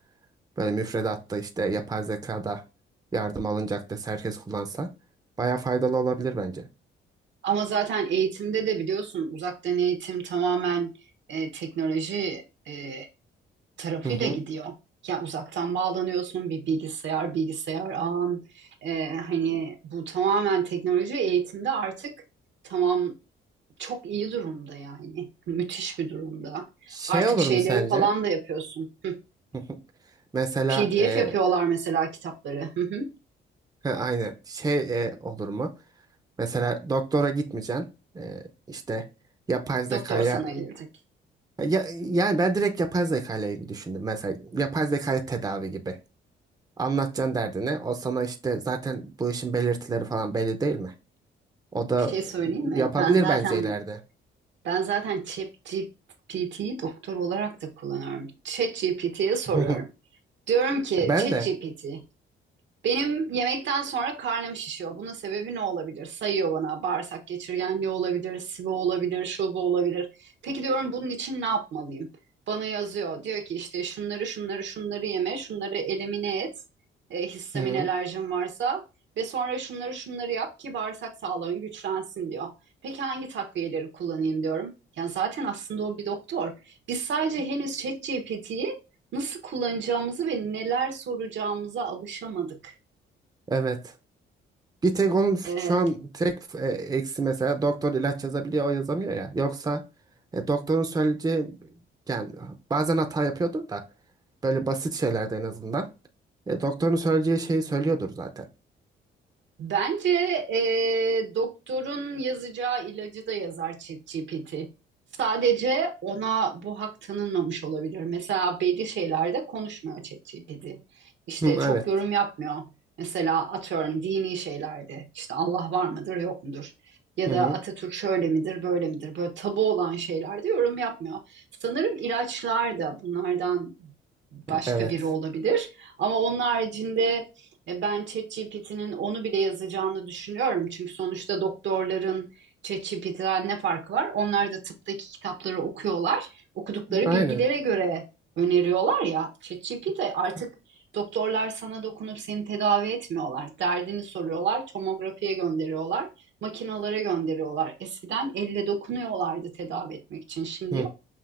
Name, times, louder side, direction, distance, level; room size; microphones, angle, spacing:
voice 1, 0.6-2.6 3.1-4.9 5.4-6.6 14.0-14.4 26.9-28.1 29.5-29.6 30.3-31.3 33.8-35.7 36.4-37.9 38.1-39.0 39.5-40.4 41.6-46.0 46.8-50.9 51.7-52.1 52.4-54.0 59.5-59.8 61.0-61.5 77.5-77.9 93.5-93.9 94.8-99.8 100.3-101.6 102.1-103.8 104.4-105.9 106.5-108.5 121.4-121.8 127.3-127.5 134.5-134.9 146.9-147.4 160.7-160.9, right 3 dB, 20° right, 0.6 m, -27 dB
voice 2, 7.4-10.9 11.3-13.1 13.8-14.7 15.0-22.1 22.7-23.2 23.8-29.2 30.7-33.1 39.9-40.7 52.1-53.7 54.6-55.9 56.3-59.9 60.5-62.0 62.8-72.1 72.5-76.5 77.1-78.8 79.2-82.5 82.8-88.8 89.1-92.7 95.5-95.8 109.6-114.7 115.2-120.8 121.3-122.7 123.0-126.7 127.2-133.7 134.3-142.3 142.6-148.0 148.4-150.5 150.9-156.1 156.4-160.9, right 6 dB, 65° right, 0.9 m, -28 dB
5.8 x 2.7 x 2.5 m
cardioid pair, 90°, 20 cm